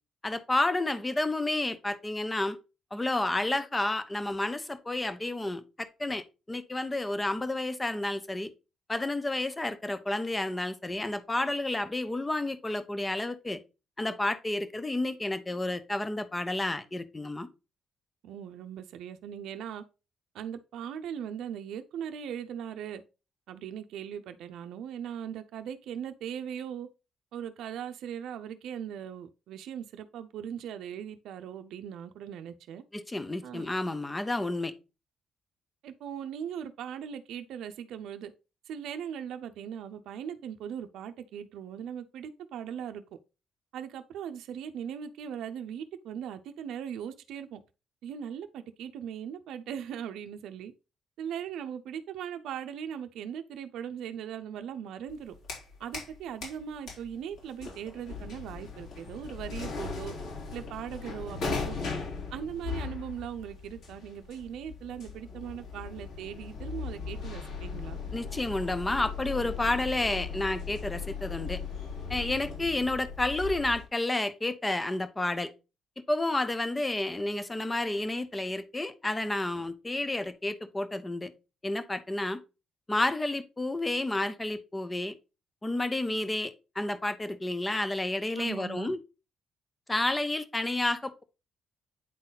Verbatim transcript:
அத பாடுன விதமுமே பார்த்தீங்கன்னா, அவ்வளோ அழகா நம்ம மனச போய் அப்படியும் டக்குன்னு இன்னைக்கு வந்து ஒரு ஐம்பது வயசா இருந்தாலும் சரி, பதினைந்து வயசா இருக்கிற குழந்தையா இருந்தாலும் சரி, அந்த பாடல்கள அப்படியே உள்வாங்கிக் கொள்ளக்கூடிய அளவுக்கு அந்த பாட்டு இருக்கிறது, இன்னைக்கு எனக்கு ஒரு கவர்ந்த பாடலா இருக்குங்கம்மா. ஓ! ரொம்ப சரியா சொன்னீங்க. ஏன்னா, அந்த பாடல் வந்து அந்த இயக்குனரே எழுதினாரு அப்படின்னு கேள்விப்பட்டேன் நானும். ஏன்னா, அந்த கதைக்கு என்ன தேவையோ, ஒரு கதாசிரியரா அவருக்கே அந்த விஷயம் சிறப்பா புரிஞ்சு அத எழுதிட்டாரோ அப்படின்னு நான் கூட நெனச்சேன். நிச்சயம், ஆ நிச்சயம். ஆமாம்மா. அதான் உண்மை. இப்போ நீங்க ஒரு பாடல கேட்டு ரசிக்கும்பொழுது, சில நேரங்கள்ல பார்த்தீங்கன்னா, அப்ப பயணத்தின் போது ஒரு பாட்ட கேட்டுருவோம். அது நமக்கு பிடித்த பாடலா இருக்கும். அதுக்கப்புறம் அது சரியா நினைவுக்கே வராது. வீட்டுக்கு வந்து அதிக நேரம் யோசிச்சுட்டே இருப்போம். ஐயோ! நல்ல பாட்டு கேட்டோமே! என்ன பாட்டு? அப்படின்னு சொல்லி. சில நேரங்கள் நமக்கு பிடித்தமான பாடலே நமக்கு எந்த திரைப்படம் சேர்ந்தது அந்த மாரிலாம் மறந்துரும். அத பத்தி அதிகமா இப்போ இணையத்தில போய் தேடுறதுக்கான வாய்ப்பு இருக்கு. ஏதோ ஒரு வரிய போட்டோ, இல்ல பாடகரோ அப்படி போட்டோ, அந்த மாரி அனுபவம்லாம் உங்களுக்கு இருக்கா? நீங்க போய் இணையத்தில அந்த பிடித்தமான பாடல தேடி திரும்ப அத கேட்டு ரசிப்பீங்களா? நிச்சயம் உண்டம்மா. அப்படி ஒரு பாடல நான் கேட்டு ரசித்ததுண்டு. அ எனக்கு என்னோட கல்லூரி நாட்கள்ல கேட்ட அந்த பாடல். இப்பவும் அது வந்து நீங்க சொன்ன மாரி இணையத்தில இருக்கு. அத நான் தேடி அத கேட்டு போட்டதுண்டு. என்ன பாட்டுன்னா, "மார்கழி பூவே மார்கழி பூவே உன்மடி மீதே" அந்த பாட்டு இருக்கு இல்லீங்களா? அதில இடையிலே ஆமாமா. வரும். "சாலையில் தனியாக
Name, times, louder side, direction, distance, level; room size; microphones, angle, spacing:
voice 1, 0.2-2.6 2.9-8.5 8.9-13.6 14.0-17.5 32.9-34.7 68.1-71.6 72.1-75.5 76.1-81.3 81.6-82.4 82.9-85.1 85.6-89.0 89.9-91.2, left 2 dB, 15° left, 1.0 m, -30 dB
voice 2, 18.2-19.8 20.3-23.0 23.5-26.9 27.3-32.8 33.4-33.7 35.8-38.3 38.6-43.0 43.7-47.6 48.0-50.7 51.2-55.4 55.8-60.1 60.5-61.8 62.3-68.0 88.3-88.9, right 8 dB, 80° right, 0.6 m, -39 dB
sound 1, 55.1-56.2 56.4-73.9, left 5 dB, 70° left, 4.2 m, -38 dB
9.0 x 4.1 x 4.0 m
cardioid pair, 90°, 0 cm